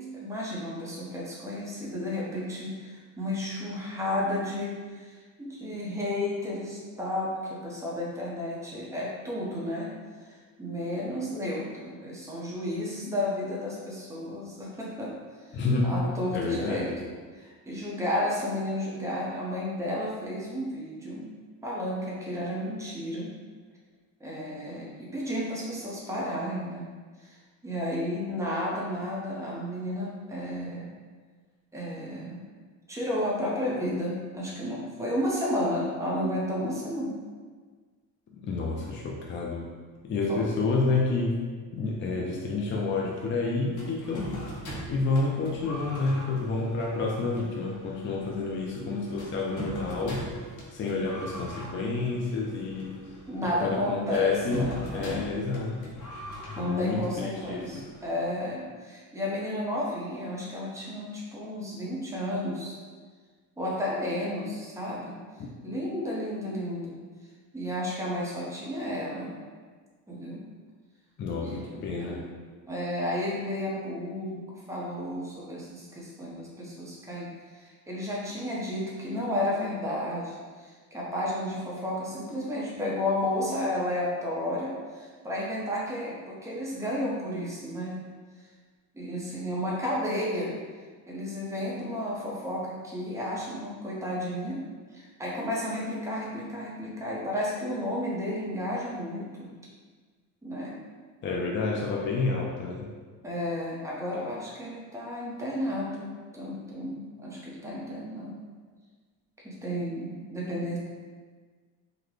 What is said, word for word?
Imagina uma pessoa que é desconhecida, de repente, uma enxurrada de de haters, tal, porque o pessoal da internet é tudo, né, menos neutro, eles são juízes da vida das pessoas, à É torto e verdade. direito. E julgaram essa menina, julgaram, a mãe dela fez um vídeo falando que aquilo era mentira, eh, e pedindo para as pessoas pararem, né. E aí nada, nada, a menina, eh eh, tirou a própria vida, acho que não foi uma semana, ela não aguentou uma semana. Nossa, chocado. E as Foi. pessoas, né, que, eh, destrincham ódio por aí, ficam e vão e continuam, né, vão para a próxima vítima, continuam fazendo isso como se fosse algo normal, sem olhar para as consequências e e Nada quando acontece, acontece né, é. é, exato. Não tem Muito triste consequência. isso. É. E a menina novinha, eu acho que ela tinha, tipo, uns vinte anos, ou até menos, sabe. Linda, linda, linda. E acho que a mãe só tinha ela, entendeu. Nossa, que E pena. é, aí ele veio a público, falou sobre essas questões das pessoas ficarem ele já tinha dito que não era verdade, que a página de fofoca simplesmente pegou a moça aleatória para inventar que porque eles ganham por isso, né. E assim, é uma cadeia, eles inventam uma fofoca aqui, acham uma coitadinha, aí começam a replicar, replicar, replicar e parece que o nome dele engaja muito, né. É verdade, estava bem alta, né. É, agora eu acho que ele está internado, então então acho que ele está internado, que ele tem dependen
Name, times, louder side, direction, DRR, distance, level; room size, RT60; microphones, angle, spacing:
voice 1, 0.1-9.9 10.2-15.1 15.4-16.9 17.4-21.3 21.6-23.3 24.2-26.9 27.2-27.4 27.6-30.9 31.7-32.4 32.9-37.2 40.3-40.4 53.3-55.3 56.6-62.7 63.6-65.2 65.6-67.0 67.5-69.3 70.1-70.5 71.4-72.3 72.6-88.0 88.9-90.6 91.1-94.6 94.9-99.5 100.4-100.7 103.2-106.1 106.3-108.4 109.4-110.8, left 1 dB, 10° right, -5 dB, 0.8 m, -32 dB
voice 2, 15.5-16.0 16.3-16.9 38.4-39.7 40.0-41.4 41.7-44.4 44.7-50.2 50.7-53.0 53.4-54.7 54.9-55.9 56.6-57.8 71.2-72.3 101.2-102.9, left 3 dB, 35° left, -2 dB, 0.4 m, -29 dB
sound 1, 43.7-58.4, equal, 55° left, 0.9 m, -42 dB
3.8 x 2.2 x 3.1 m, 1.5 s
cardioid pair, 115°, 37 cm